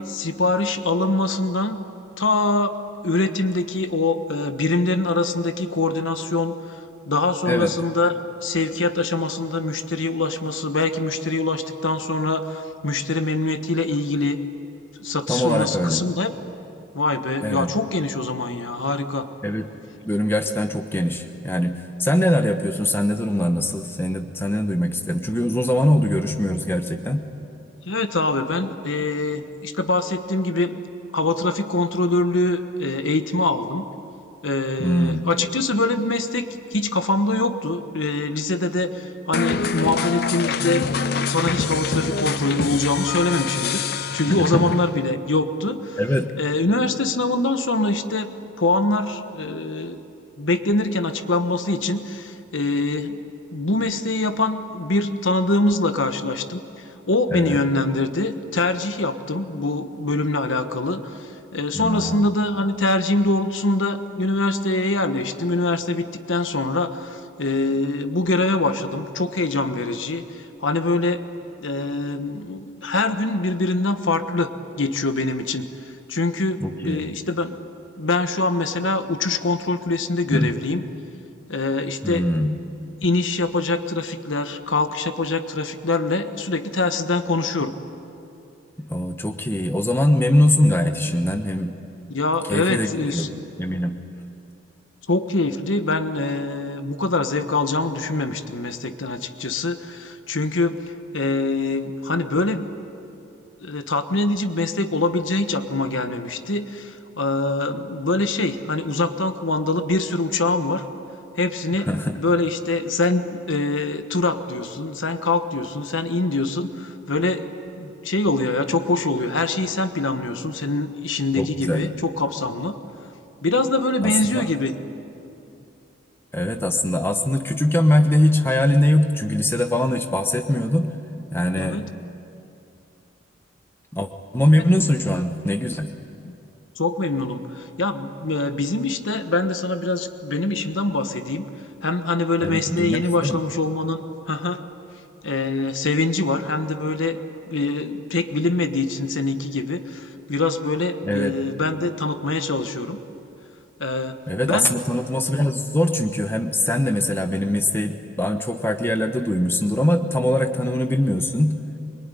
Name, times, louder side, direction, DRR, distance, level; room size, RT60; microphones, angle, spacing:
voice 1, 0.1-1.8 2.2-2.8 3.0-6.5 7.1-8.1 8.4-14.4 15.0-16.3 16.9-19.3 27.9-30.8 31.1-33.8 34.4-36.4 36.7-40.8 41.1-43.9 44.1-46.0 46.4-50.0 50.4-53.2 53.5-56.6 57.1-61.0 61.5-70.2 70.6-71.2 71.6-75.7 76.1-77.5 78.0-80.8 81.5-82.2 83.0-87.7 92.1-93.3 95.1-100.8 101.1-102.7 103.6-110.8 111.4-111.9 112.2-117.5 117.7-122.7 123.4-124.7 131.6-131.9 136.8-141.4 141.8-144.6 145.2-147.2 147.5-153.0 153.8-154.2 154.4-154.7, left 2 dB, 75° left, 9 dB, 1.2 m, -23 dB
voice 2, 15.3-16.1 17.4-17.7 19.4-19.6 20.0-27.3 34.8-35.3 44.3-44.8 46.0-46.4 57.3-57.6 61.7-62.3 76.6-77.1 80.3-80.5 82.0-82.6 88.8-91.7 92.4-92.9 93.1-93.3 93.6-94.0 111.8-112.2 121.4-121.9 124.0-124.5 126.3-130.9 131.3-131.8 133.9-135.9 142.4-143.4 151.0-151.4 154.3-161.6, left 1 dB, 10° left, 5 dB, 1.1 m, -22 dB
sound 1, 39.3-45.0, left 5 dB, 50° left, 0.5 m, -25 dB
24.5 x 22.5 x 9.9 m, 2.7 s
head